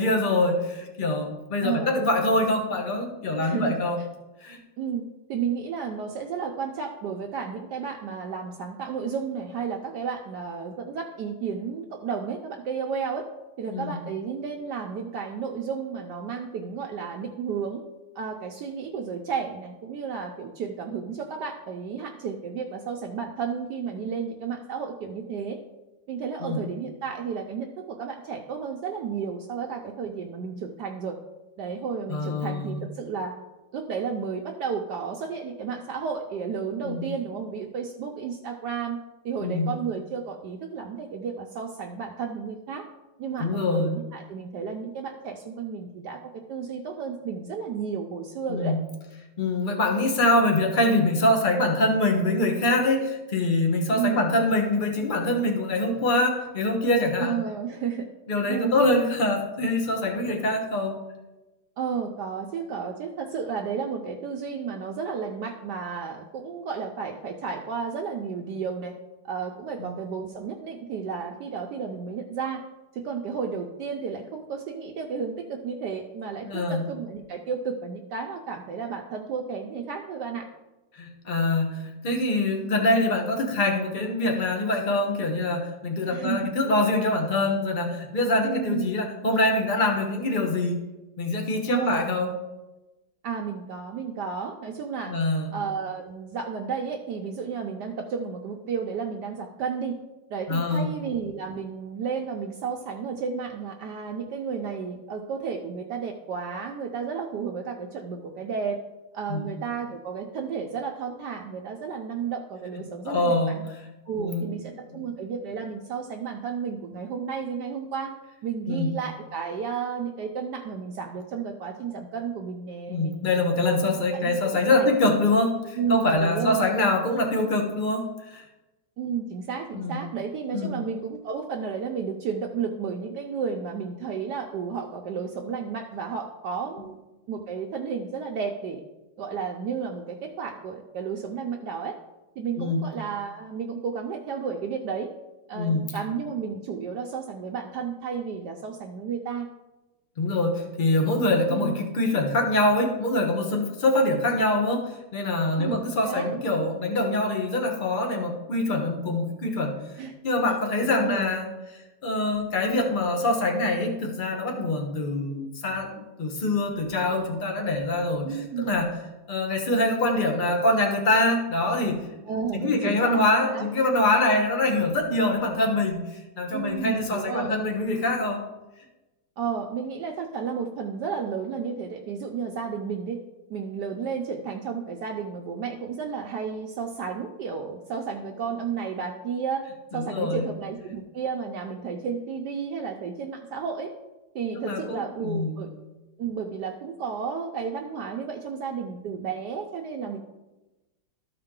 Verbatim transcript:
Kia rồi, kiểu, bây giờ phải Ờ. tắt điện thoại thôi không? Bạn có, kiểu, làm như vậy không? Ừm, thì mình nghĩ là nó sẽ rất là quan trọng đối với cả những cái bạn mà làm sáng tạo nội dung này, hay là các cái bạn, ờ, dẫn dắt ý kiến cộng đồng ấy, các bạn K O L ấy, thì là các bạn Ừm. ấy nên làm những cái nội dung mà nó mang tính, gọi là, định hướng, ờ, cái suy nghĩ của giới trẻ này, cũng như là, kiểu, truyền cảm hứng cho các bạn ấy hạn chế cái việc là so sánh bản thân khi mà đi lên những cái mạng xã hội kiểu như thế. Mình thấy là ở thời điểm Ừm. hiện tại thì là cái nhận thức của các bạn trẻ tốt hơn rất là nhiều so với cả cái thời điểm mà mình trưởng thành rồi. Đấy, hồi mà mình trưởng thành thì Ờ. thật sự là lúc đấy là mới bắt đầu có xuất hiện những cái mạng xã hội, ờ, lớn đầu tiên, đúng Ừm. không? Ví dụ Facebook, Instagram, thì hồi đấy con Ừm. người chưa có ý thức lắm về cái việc là so sánh bản thân với người khác. Nhưng mà Đúng ở thời điểm rồi. hiện tại thì mình thấy là những cái bạn trẻ xung quanh mình thì đã có cái tư duy tốt hơn mình rất là nhiều hồi xưa rồi đấy. Ừm. Ừm, vậy bạn nghĩ sao về việc thay vì mình so sánh bản thân mình với người khác ấy, thì mình so sánh Ừm. bản thân mình với chính bản thân mình của ngày hôm qua, ngày hôm kia chẳng Ờ. hạn? Điều đấy có Ừm. tốt hơn là thi so sánh với người khác không? Ờ, có chứ, có chứ. Thật sự là đấy là một cái tư duy mà nó rất là lành mạnh, mà cũng, gọi là, phải phải trải qua rất là nhiều điều này, ờ, cũng phải có cái vốn sống nhất định thì là khi đó thì là mình mới nhận ra. Chứ còn cái hồi đầu tiên thì lại không có suy nghĩ theo cái hướng tích cực như thế, mà lại cứ tập Ờ. trung vào những cái tiêu cực và những cái mà cảm thấy là bản thân thua kém người khác thôi bạn ạ. À, thế thì gần đây thì bạn có thực hành một cái việc nào như vậy không? Kiểu như là, mình tự đặt ra cái thước đo riêng cho bản thân, rồi nà viết ra những cái tiêu Ừm. chí là hôm nay mình đã làm được những cái điều gì, mình sẽ ghi chép lại Ờ. không? À, mình có, mình có. Nói chung là, Ờ. ờ, dạo gần đây ấy, thì ví dụ như là mình đang tập trung vào một cái mục tiêu đấy là mình đang giảm cân đi. Đấy, thì Ờ. thay vì là mình lên và mình so sánh ở trên mạng là, à, những cái người này, ờ, cơ thể của người ta đẹp quá, người ta rất là phù hợp với cả cái chuẩn mực của cái đẹp, ờ, người Ừm. ta, kiểu, có cái thân thể rất là thon thả, người ta rất là năng động, có cái lối sống rất là lành Ờ, mạnh. Ừ, thì mình ừm. sẽ tập trung vào cái việc đấy là mình so sánh bản thân mình của ngày hôm nay với ngày hôm qua. Mình ghi Ừm. lại cái, a, những cái cân nặng mà mình giảm được trong cái quá trình giảm cân của mình nè, Ừm, mình đây là một cái lần so sánh lại cái những so cái sánh rất là tích cực, đúng không? Không ừm, phải đúng là so rồi. sánh nào cũng là tiêu cực, đúng không? Ừm, chính xác, chính xác. Ừm, Đấy, thì nói chung là ừm. mình cũng có một phần nào đấy là mình được truyền động lực bởi những cái người mà mình thấy là, ừ, họ có cái lối sống lành mạnh và họ có một cái thân hình rất là đẹp để, gọi là, như là một cái kết quả của cái lối sống lành mạnh đó ấy. Thì mình cũng, Ừm. gọi là, mình cũng cố gắng để theo đuổi cái việc đấy. Ờ, Ừm. và nhưng mà mình chủ yếu là so sánh với bản thân thay vì là so sánh với người ta. Đúng rồi, thì mỗi người lại có một Ừm. cái quy chuẩn khác nhau ấy, mỗi người có một xuân xuất phát điểm khác nhau, đúng không? Nên nà nếu mà Ừm, cứ chính so xác. sánh, kiểu, đánh đồng nhau thì rất là khó để mà quy chuẩn được cùng một cái quy chuẩn. Nhưng mà bạn có thấy Đúng rằng rồi. nà, ờ, cái việc mà so sánh này ấy, thực ra nó bắt nguồn từ xa từ xưa, từ cha ông chúng ta đã để ra rồi. Tức Ừm. nà, ờ, ngày xưa hay có quan điểm nà "Con nhà người ta", đó, thì Ờ, chính vì chính cái văn xác, chính hóa xác. chính cái văn hóa này nó đã ảnh hưởng rất nhiều đến bản thân mình, làm cho mình hay đi Ừm, so đúng sánh bản rồi. thân mình với người khác không? Ờ, mình nghĩ là chắc chắn là một phần rất là lớn là như thế đấy. Ví dụ như là gia đình mình đi, mình lớn lên trưởng thành trong một cái gia đình mà bố mẹ cũng rất là hay so sánh, kiểu, so sánh với con ông này bà kia, so Đúng sánh với trường hợp rồi. này trường hợp kia mà nhà mình thấy trên ti vi hay là thấy trên mạng xã hội ấy. Thì Lúc thật nào sự là, cũng ừ, ừm. bởi ừm, bởi vì là cũng có cái văn hóa như vậy trong gia đình từ bé, cho nên là mình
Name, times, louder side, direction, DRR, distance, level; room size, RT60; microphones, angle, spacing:
voice 1, 0.0-4.0 4.4-4.6 13.7-14.0 26.4-26.6 32.1-32.8 36.8-37.0 39.4-39.7 43.4-44.0 48.5-48.8 49.4-57.3 58.3-61.0 69.8-69.9 76.4-76.8 81.0-90.8 91.2-92.3 95.1-95.5 100.5-100.9 109.3-109.5 113.1-113.6 114.2-114.5 114.9-115.0 118.7-118.9 122.9-128.4 129.7-130.0 130.5-130.7 142.6-142.9 145.5-145.9 150.2-159.8 160.2-161.5 162.0-168.3 168.6-168.9 169.3-172.0 172.5-178.4 189.9-190.5 194.5-195.6, left 2 dB, 35° left, 4 dB, 1.0 m, -24 dB
voice 2, 1.6-1.9 3.4-3.8 4.8-5.0 5.3-13.2 13.6-17.8 18.1-25.6 26.1-31.2 31.6-33.3 33.7-39.0 39.2-42.9 43.2-46.2 46.5-48.7 54.0-54.3 57.2-58.1 58.5-59.0 61.8-68.9 69.2-72.6 72.9-80.4 86.1-86.5 88.4-88.9 91.7-92.0 93.2-95.1 95.5-100.0 100.3-108.8 109.1-113.6 114.0-118.1 118.4-123.2 123.6-123.8 124.1-124.4 124.7-124.9 125.8-126.7 129.0-137.0 137.3-138.8 139.2-141.9 142.4-145.1 145.5-149.5 151.5-151.8 155.6-155.8 156.1-156.3 160.0-160.1 160.5-161.3 168.2-168.7 172.3-173.2 173.5-173.7 176.5-177.6 179.4-183.2 183.5-189.7 189.9-193.9 194.3-195.7 196.2-200.2, right 6 dB, 70° right, 1 dB, 1.2 m, -32 dB
13.0 x 4.7 x 3.7 m, 1.1 s
omnidirectional pair, 2.0 m